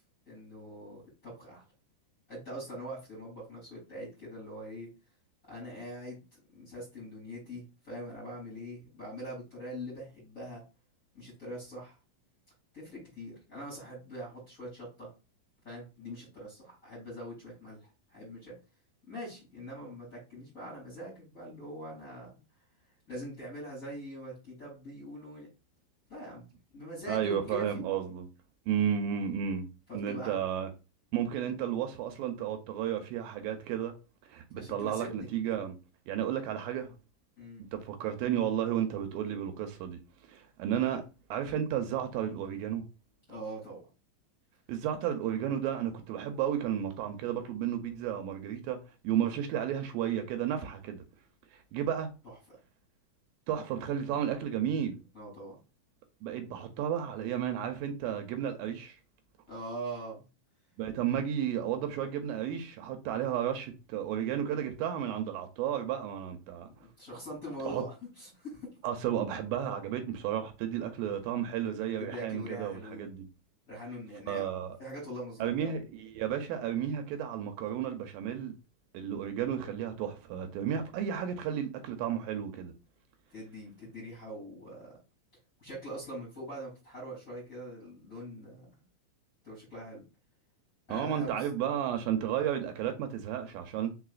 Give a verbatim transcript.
انه الطبخ احلى. انت اصلا واقف في المطبخ نفسه، انت قاعد كده اللي هو ايه، انا قاعد مسيستم دنيتي، فاهم انا بعمل ايه، بعملها بالطريقه اللي بحبها مش الطريقه الصح. تفرق كتير. انا مثلا احب احط شويه شطه، فاهم، دي مش الطريقه الصح. احب ازود شويه ملح، احب مش ماشي، انما ما تاكلنيش بقى على مزاجك بقى اللي هو انا لازم تعملها زي ما الكتاب بيقولوا. لا يا عم، بمزاجي ايوه فاهم وبكيفي. قصدك. امم ان انت فبتبقى ممكن انت الوصفة اصلا تقعد تغير فيها حاجات كده عشان بتطلع لك تناسبني. نتيجة. يعني اقول لك على حاجة، مم. انت فكرتني والله وانت بتقول لي بالقصة دي، ان انا عارف انت الزعتر الاوريجانو. اه طبعا. الزعتر الاوريجانو ده انا كنت بحبه قوي، كان المطعم كده بطلب منه بيتزا مارجريتا يقوم رشش لي عليها شوية كده نفحة كده. جه بقى تحفه. تحفة، بتخلي طعم الاكل جميل. اه طبعا. بقيت بحطها بقى على ايه يا مان، عارف انت جبنة القريش. اه. بقيت اما اجي اوضب شويه جبنه قريش احط عليها رشه اوريجانو كده، جبتها من عند العطار بقى، ما انت شخصنت الموضوع. احط. اصل بقى بحبها، عجبتني بصراحه، بتدي الاكل طعم حلو زي تدي اكل الريحان وريحه كده والحاجات حلوين. دي. ريحان والنعناع، في حاجات والله ارميها مظبوطه. يا باشا، ارميها كده على المكرونه البشاميل، الاوريجانو يخليها تحفه، ترميها في اي حاجه تخلي الاكل طعمه حلو كده. بتدي بتدي ريحه و... وشكل اصلا من فوق بعد ما بتتحروق شويه كده اللون، بتبقى شكلها حلو. اه ما انا انت عارف بس. بقى عشان تغير الاكلات ما تزهقش، عشان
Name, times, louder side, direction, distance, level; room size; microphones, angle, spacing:
voice 1, 0.3-1.6 2.3-4.9 5.5-6.2 6.5-10.6 11.1-12.0 12.7-15.1 15.6-18.5 19.1-22.3 23.1-25.5 26.1-27.8 29.9-30.4 34.5-35.3 37.4-37.6 43.3-43.8 52.2-52.3 55.1-55.6 59.5-60.2 66.7-68.7 72.0-73.0 73.7-75.8 83.3-84.9 85.6-88.7 89.4-90.0 90.9-91.5, equal, 25° left, 2.3 m, -43 dB
voice 2, 27.1-28.3 28.7-29.7 29.9-30.7 31.1-34.0 34.2-35.8 36.1-36.9 37.7-40.0 40.3-41.0 41.3-42.8 44.7-51.0 51.5-52.1 53.5-55.0 56.2-59.0 60.8-66.7 67.6-67.8 68.8-73.3 74.3-74.8 75.4-78.6 78.9-82.7 90.9-93.9, right 9 dB, 80° right, 2.3 m, -33 dB
4.9 x 4.3 x 2.3 m
omnidirectional pair, 4.3 m